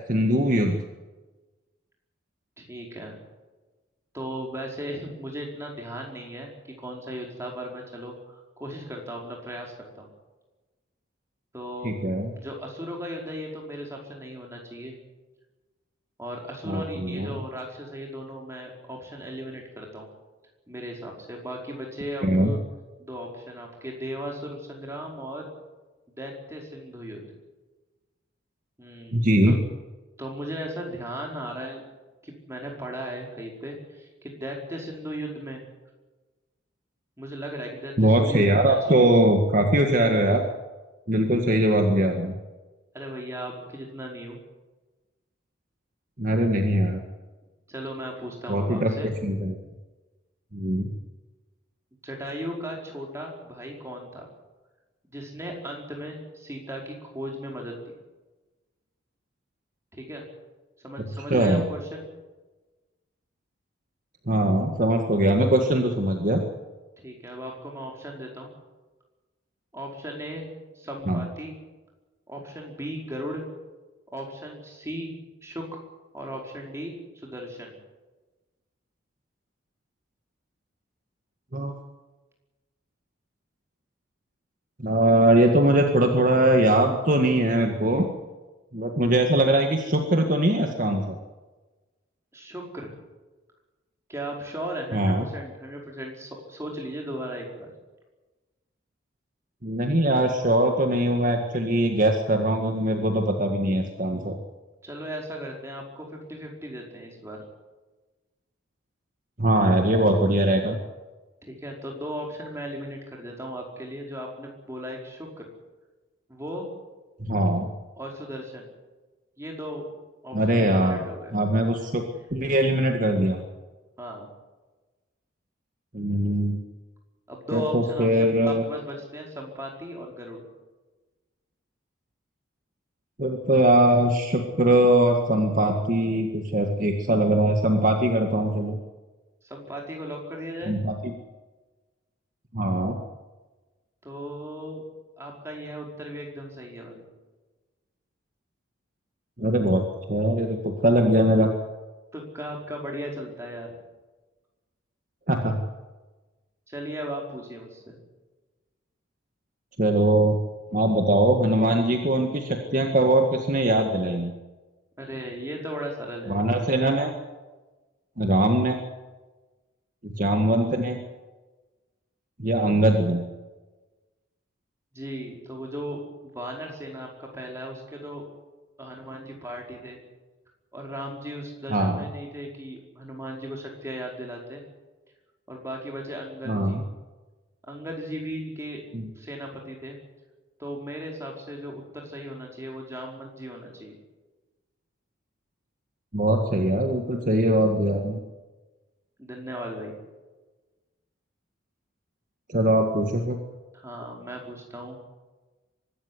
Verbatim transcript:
सिंधु युद्ध। ठीक है। तो वैसे मुझे इतना ध्यान नहीं है कि कौन सा युद्ध था, पर मैं चलो कोशिश करता हूँ, अपना प्रयास करता हूँ। तो ठीक है। जो असुरों का युद्ध है ये तो मेरे हिसाब से नहीं होना चाहिए। और असुर हाँ और ये वो। जो राक्षस है ये दोनों मैं ऑप्शन एलिमिनेट करता हूँ मेरे हिसाब से। बाकी बचे अब ठीक दो ऑप्शन आपके, देवासुर संग्राम और दैत्य सिंधु युद्ध। हम्म है। तो जी। तो मुझे ऐसा ध्यान आ रहा है कि मैंने पढ़ा है कहीं पे कि दैत्य सिंधु युद्ध में, मुझे लग रहा है कि दैत्य बहुत सिंधु सही युद्ध यार, होना आप तो चाहिए। काफी होशियार हो यार। बिल्कुल सही जवाब दिया आपने। अरे भैया आपके जितना नहीं हूँ। अरे नहीं यार, चलो मैं पूछता हूँ बहुत अब ही टफ आपसे। क्वेश्चन था ये तो। जी। जटायु का छोटा भाई कौन था जिसने अंत में सीता की खोज में मदद दी? ठीक है। समझ समझ अच्छा। गए आप क्वेश्चन? हाँ समझ तो गया, मैं क्वेश्चन तो समझ गया। ठीक है, अब आपको मैं ऑप्शन देता हूँ। ऑप्शन ए हाँ। Sampati, option B Garuda, option C शुक, और ऑप्शन डी सुदर्शन। आ, ये तो मुझे थोड़ा थोड़ा याद तो नहीं है मेरे को, बट मुझे ऐसा लग रहा है कि शुक्र तो नहीं है इसका आंसर। शुक्र? क्या आप श्योर हैं? हंड्रेड हाँ। परसेंट हंड्रेड परसेंट सोच लीजिए दोबारा एक बार। नहीं यार, श्योर तो नहीं हूँ मैं, एक्चुअली ये गैस कर रहा हूँ क्योंकि मेरे को तो पता भी नहीं है इसका आंसर। चलो ऐसा करते हैं, आपको फिफ्टी फिफ्टी देते हैं इस बार। हाँ यार, ये बहुत बढ़िया रहेगा। ठीक है, तो दो ऑप्शन मैं एलिमिनेट कर देता हूँ आपके लिए, जो आपने बोला एक शुक्र वो हाँ। और सुदर्शन, ये दो अरे ऑप्शन एलिमिनेट हो गए। यार, आपने तो शुक्र भी एलिमिनेट कर दिया। हाँ। हम्म, अब दो फिर तो ऑप्शन आपसे फिर आपके पास बचते हैं, संपाति और गरुड़। फिर तो यार शुक्र और संपाति कुछ ऐस- एक सा लग रहा है, संपाति करता हूँ चलो। संपाति को लॉक कर दिया जाए? संपाति। हाँ। तो आपका यह उत्तर भी एकदम सही है भाई। अरे बहुत अच्छा यार, ये तो तुक्का लग गया मेरा। तुक्का आपका बढ़िया चलता है यार। चलिए अब आप पूछिए मुझसे। चलो, आप बताओ, हनुमान जी को उनकी शक्तियां कब और किसने याद दिलाई? अरे ये तो बड़ा सरल है। वानर सेना ने, राम ने, जामवंत ने, या अंगद ने? जी, तो वो जो वानर सेना आपका पहला है उसके तो हनुमान जी पार्ट ही थे, और राम जी उस दशा हाँ। में नहीं थे कि हनुमान जी को शक्तियां याद दिलाते। और बाकी बचे अंगद जी। हाँ। अंगद जी भी इनके सेनापति थे। तो मेरे हिसाब से जो उत्तर सही होना चाहिए वो जामवंत जी होना चाहिए। बहुत सही यार, बिल्कुल सही जवाब दिया आपने। धन्यवाद भाई। चलो आप पूछो फिर। हाँ मैं पूछता हूँ।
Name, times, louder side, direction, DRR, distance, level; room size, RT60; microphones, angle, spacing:
voice 1, 0.1-0.8 11.8-12.3 16.7-17.3 22.2-22.5 29.1-29.5 38.0-40.4 41.1-42.4 46.2-47.0 48.5-48.9 49.2-49.6 50.5-50.9 61.0-61.6 64.3-66.4 71.1-71.3 81.5-81.7 84.8-88.1 88.7-91.2 94.9-95.3 99.6-104.4 109.4-110.8 117.2-117.7 120.3-121.1 121.3-122.0 122.3-123.4 125.9-126.6 127.5-128.7 133.2-138.8 140.7-140.9 142.5-143.0 149.4-149.8 150.1-151.5 155.3-155.6 159.8-160.4 160.7-164.3 166.3-167.1 168.2-168.8 170.0-171.0 172.4-173.2 181.7-182.0 186.5-186.8 188.9-189.1 196.1-198.2 202.5-203.4, right 1 dB, 45° right, 4 dB, 1.9 m, -21 dB
voice 2, 2.6-3.2 4.1-6.5 6.8-8.2 8.6-10.1 11.5-11.9 12.4-15.0 16.2-20.1 20.7-22.6 23.0-25.5 26.1-27.3 28.8-29.6 30.2-31.8 32.2-35.6 37.2-39.0 42.9-44.4 47.7-49.1 52.0-54.3 55.1-57.9 59.9-60.2 60.8-62.0 67.0-68.5 69.7-70.5 70.8-71.5 72.3-73.4 74.1-75.1 75.4-75.6 76.1-76.9 77.2-77.8 92.3-92.9 94.1-97.7 104.8-107.4 111.4-115.5 116.3-116.7 118.0-118.7 119.4-119.9 120.2-121.3 124.0-124.3 127.3-130.4 139.4-140.7 144.0-144.8 145.2-147.1 152.1-153.7 156.7-158.0 165.0-166.4 174.9-176.0 176.3-178.2 178.8-180.0 180.7-184.6 185.5-186.8 187.7-188.8 189.2-190.0 190.6-193.9 199.2-200.0 203.7-205.0, equal, 15° right, 0 dB, 5.1 m, -36 dB
24.0 x 13.0 x 9.8 m, 1.2 s
head